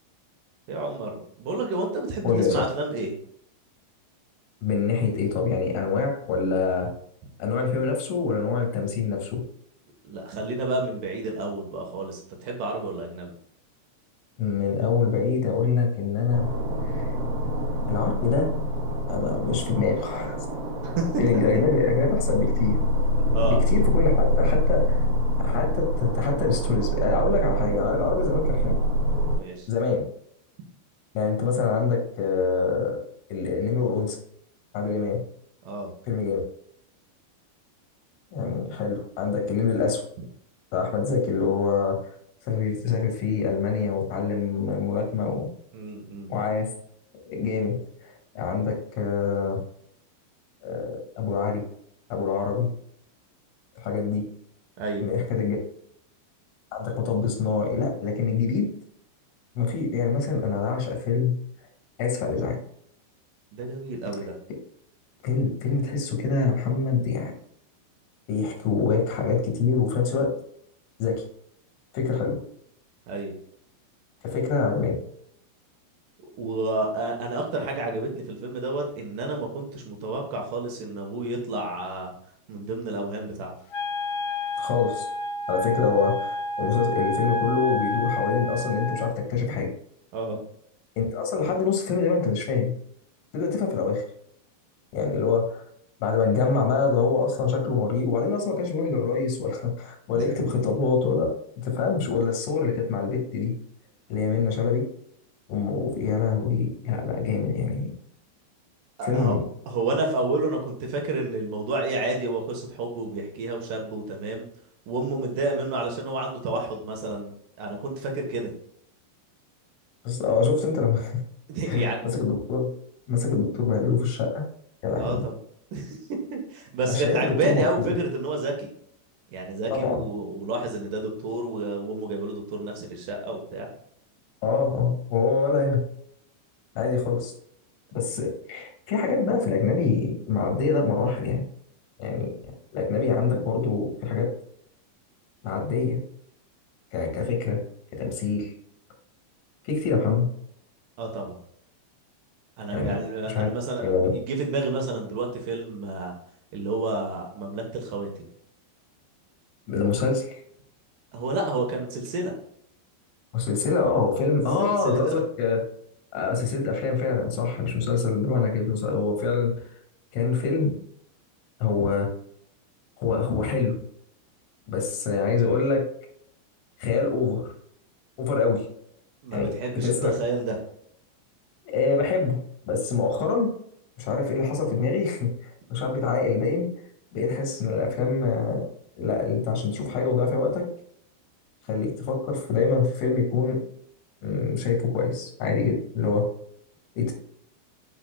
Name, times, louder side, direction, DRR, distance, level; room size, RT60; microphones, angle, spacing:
voice 1, 0.7-3.1 10.0-13.3 20.8-21.2 23.3-23.6 29.4-29.7 35.6-35.9 45.7-46.4 54.8-55.1 63.5-64.3 73.1-73.3 76.4-82.1 82.5-83.5 90.1-90.4 100.1-100.2 109.0-109.4 109.7-114.5 114.9-118.5 121.5-122.1 125.0-125.4 125.7-126.0 126.3-128.7 129.3-133.7 151.0-151.4 152.6-156.1 156.5-158.1 161.1-162.3 164.6-165.1 179.2-180.6, right 2 dB, 75° right, 1 dB, 2.0 m, -30 dB
voice 2, 2.2-2.6 4.6-6.9 7.4-9.4 14.4-16.5 16.8-17.2 17.9-18.5 19.1-20.4 21.2-22.8 23.5-25.0 25.4-28.8 29.7-30.0 31.2-33.0 33.3-34.2 34.7-35.2 36.0-36.4 38.3-40.0 40.7-42.0 42.5-45.5 46.3-46.7 47.3-49.6 50.6-51.6 52.1-52.7 53.8-54.2 55.0-55.6 56.7-58.7 59.6-61.4 62.0-62.6 65.2-67.3 68.3-70.3 71.0-71.2 71.9-72.4 74.2-75.0 84.6-85.1 85.5-89.7 91.0-92.7 93.3-94.1 94.9-95.6 96.0-103.5 104.1-104.9 105.5-107.9 109.0-109.4 120.1-121.2 121.7-122.7 123.1-124.4 124.8-125.2 126.9-127.9 129.7-130.0 134.4-135.8 136.8-137.3 137.9-141.4 142.0-142.3 142.7-144.3 145.4-146.0 146.9-147.6 147.9-148.5 149.7-150.3 152.7-153.0 153.3-153.5 153.8-154.1 159.7-160.4 163.3-165.6 166.1-169.5 170.1-170.7 171.6-172.1 173.0-173.8 174.7-175.9 176.8-177.5 178.2-178.7 179.3-180.1 181.7-182.4 182.7-183.5 184.0-186.7 187.1-188.6 189.0-190.7 191.7-193.6 194.2-196.3 197.0-197.1, left 5 dB, 85° left, 1 dB, 3.9 m, -25 dB
sound 1, 16.3-29.4, equal, 50° right, 2.1 m, -25 dB
Wind instrument woodwind instrument, 83.7-89.1, left 2 dB, 65° left, 2.4 m, -30 dB
8.4 x 5.7 x 2.2 m, 0.67 s
omnidirectional pair, 5.4 m